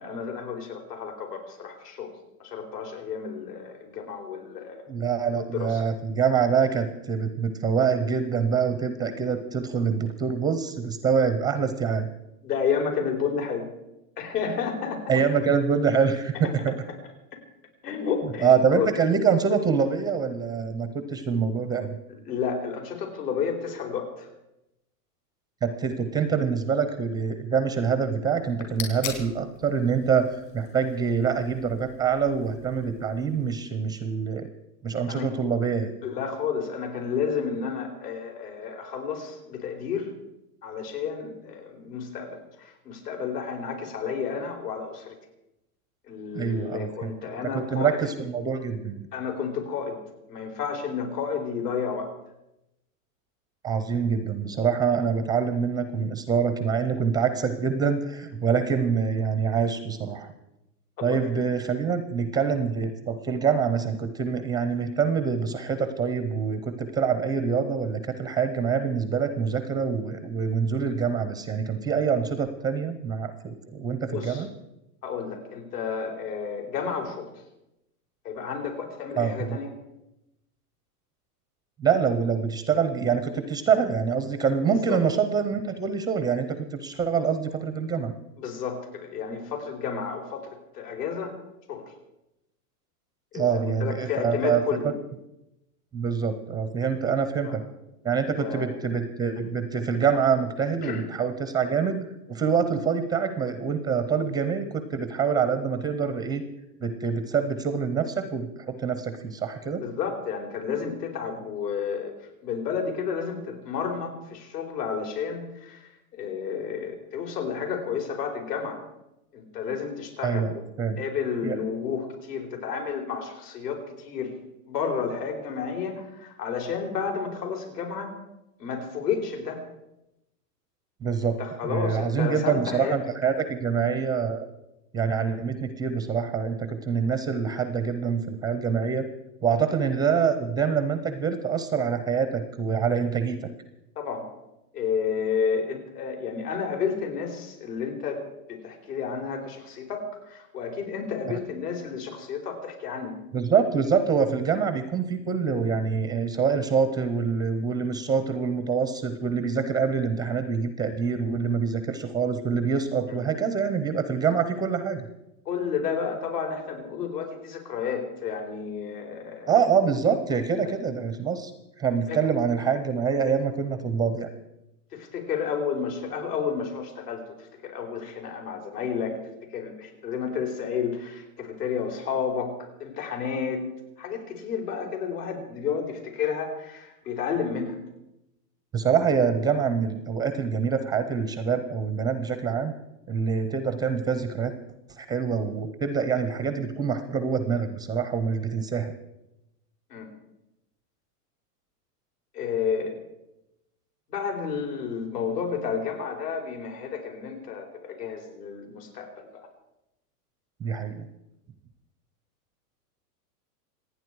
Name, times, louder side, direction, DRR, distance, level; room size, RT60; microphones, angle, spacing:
voice 1, 0.0-2.1 2.4-4.8 5.3-5.8 12.4-13.7 14.2-15.2 17.8-18.9 22.2-24.3 35.1-35.3 36.0-40.1 40.6-45.2 46.1-48.0 49.1-50.0 50.3-52.1 61.0-61.4 74.0-74.5 75.0-77.3 78.2-79.8 84.7-85.0 88.4-90.5 90.7-91.4 91.7-91.8 93.3-94.9 97.4-97.6 98.4-98.7 100.8-101.0 109.8-112.1 112.4-115.8 116.1-118.8 119.3-120.6 121.0-124.4 124.7-128.1 128.6-129.6 131.2-133.0 144.0-144.3 144.7-148.2 148.5-153.1 163.1-163.2 165.4-169.5 170.6-170.8 172.1-172.4 174.9-179.2 179.5-182.5 182.8-183.6 184.0-187.8 199.9-200.1 202.3-203.0 204.1-209.3, left 6 dB, 75° left, 2 dB, 4.6 m, -31 dB
voice 2, 4.9-12.1 15.1-16.7 18.4-22.0 25.6-34.5 34.8-35.9 46.3-49.1 53.6-60.3 61.0-74.5 79.2-79.6 81.8-88.1 93.3-94.6 95.9-97.6 98.0-106.4 106.8-109.8 120.2-120.5 120.8-121.0 121.4-121.6 131.0-134.5 134.9-139.0 139.4-143.5 153.3-165.1 169.5-171.5 171.8-174.3 188.7-192.7 193.1-194.5 195.0-198.9 210.6-211.1, right 6 dB, 10° right, 11 dB, 0.5 m, -25 dB
sound 1, 28.3-33.5, left 10 dB, 55° left, 4.7 m, -42 dB
27.0 x 9.4 x 4.7 m, 0.89 s
hypercardioid pair, 145°, 48 cm